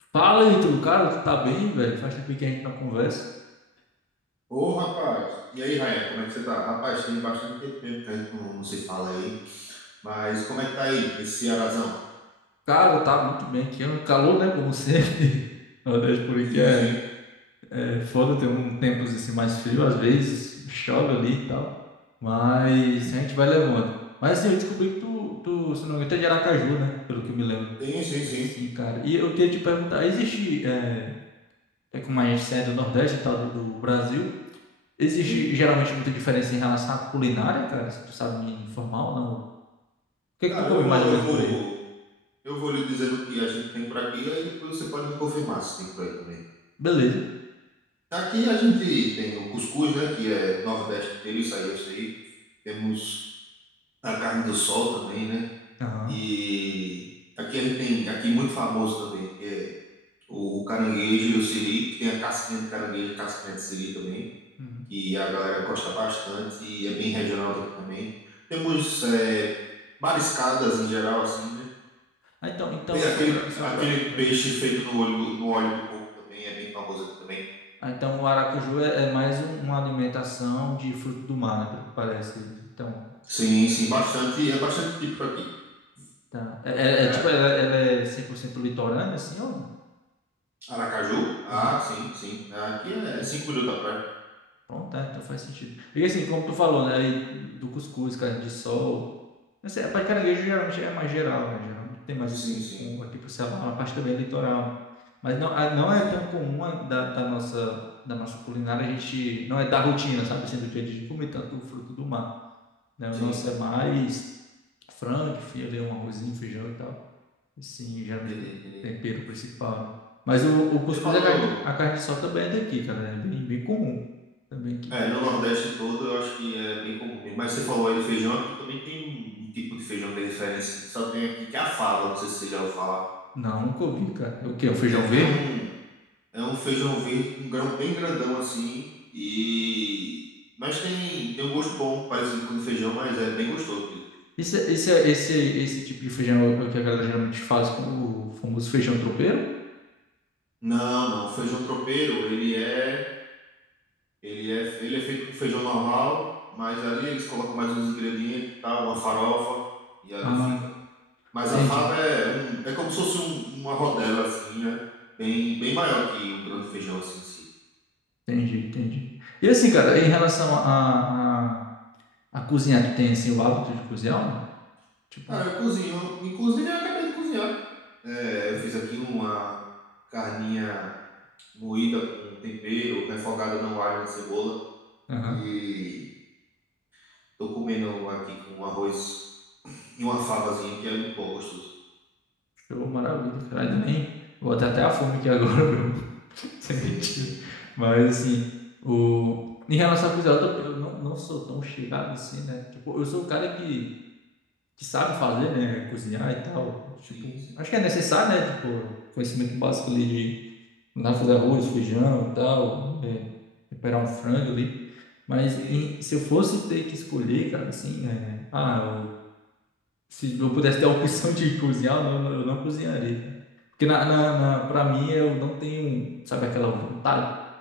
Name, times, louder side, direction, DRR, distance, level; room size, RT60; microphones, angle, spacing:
voice 1, 0.1-3.2 12.7-15.4 15.9-16.9 17.7-21.7 22.2-23.9 24.2-27.7 28.6-31.1 32.0-34.3 35.0-39.4 40.4-41.5 46.8-47.2 55.8-56.1 64.6-64.8 72.4-73.1 73.8-73.9 77.8-83.0 86.3-89.6 91.6-91.7 94.7-99.0 99.6-104.7 105.2-107.8 108.1-112.2 113.0-114.2 115.0-116.9 117.6-118.5 118.8-119.9 120.3-124.0 124.5-124.9 133.4-135.4 144.4-149.4 160.2-160.6 161.5-161.8 168.3-171.6 172.3-174.4 175.3-175.4 185.1-185.4 192.7-194.0 194.4-196.0 196.4-198.4 198.8-199.4 199.7-203.9 204.8-206.9 207.2-210.3 211.0-213.3 213.8-214.7 215.3-219.1 220.2-223.3 223.8-227.2, left 3 dB, 80° left, 2 dB, 0.4 m, -24 dB
voice 2, 4.5-11.9 16.5-16.9 27.8-28.5 35.3-35.4 40.5-41.8 42.4-46.4 48.1-52.1 52.6-53.2 54.0-55.4 56.1-57.1 57.4-59.7 60.3-64.2 64.9-69.5 70.0-71.6 72.9-76.0 76.3-77.4 83.3-85.4 87.0-87.2 90.7-94.0 102.3-102.9 106.0-106.2 113.1-113.4 118.3-118.8 121.0-121.6 124.9-133.0 134.9-135.7 136.3-138.9 139.1-140.2 140.6-144.0 150.6-153.0 154.2-156.2 156.5-159.6 160.0-160.4 161.3-164.8 165.2-167.4 175.3-177.5 178.0-179.5 180.1-180.9 181.5-184.5 185.3-186.1 187.4-188.2 188.5-189.1 189.6-191.7 196.8-197.3 207.1-207.4 215.6-215.8, equal, 10° right, -8 dB, 0.8 m, -28 dB
3.1 x 2.5 x 2.4 m, 1.1 s
head